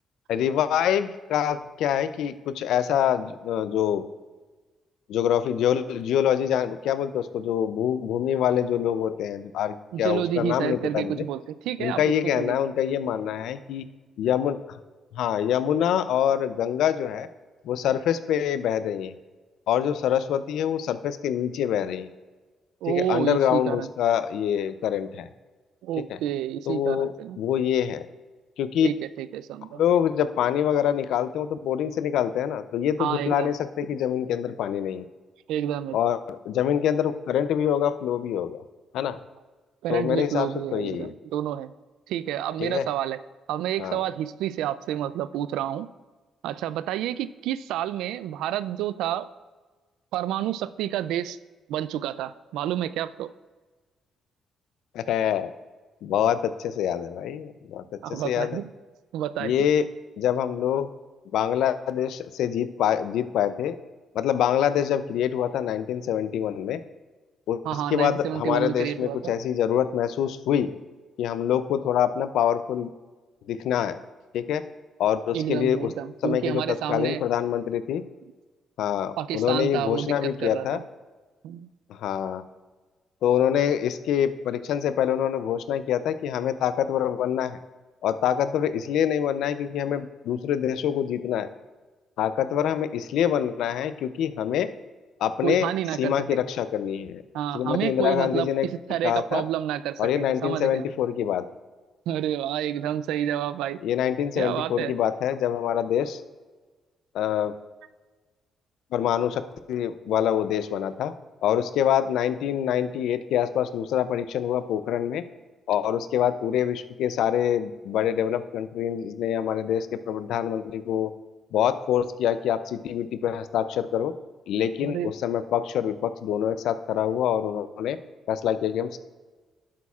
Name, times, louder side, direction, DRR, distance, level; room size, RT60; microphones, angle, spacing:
voice 1, 0.3-4.1 5.1-11.2 11.8-13.8 14.2-14.6 15.1-17.3 17.6-19.1 19.7-22.1 22.9-25.3 26.7-28.1 28.6-28.9 29.7-35.0 35.9-38.6 38.9-39.2 39.9-41.1 42.6-42.8 43.8-44.0 54.9-55.5 56.0-57.8 58.1-58.6 59.4-59.8 60.2-60.9 61.3-63.8 64.1-66.8 67.5-70.7 71.2-72.9 73.5-74.0 74.3-74.6 75.0-75.9 76.2-78.0 78.8-80.8 81.9-82.4 83.2-87.6 88.0-91.5 92.2-94.7 95.2-95.7 96.0-97.2 97.5-98.7 99.0-99.4 100.0-101.4 103.8-106.2 107.1-107.5 108.9-111.1 111.4-115.2 115.7-121.1 121.5-124.1 124.5-128.0 128.3-129.0, left 9 dB, 80° left, 13 dB, 0.4 m, -25 dB
voice 2, 9.9-12.0 12.4-12.6 22.8-23.9 25.8-27.4 28.8-29.8 33.0-33.6 35.5-36.0 39.8-41.7 42.1-43.2 43.5-45.9 46.4-49.3 50.1-51.4 51.7-53.3 58.0-58.7 59.1-59.7 67.6-69.3 75.3-77.2 79.2-80.8 81.4-81.7 95.4-96.4 97.3-100.9 102.1-103.8 104.4-104.9 124.8-125.1, right 11 dB, 90° right, 15 dB, 0.3 m, -29 dB
11.5 x 8.4 x 2.4 m, 1.3 s
cardioid pair, 90°, 0 cm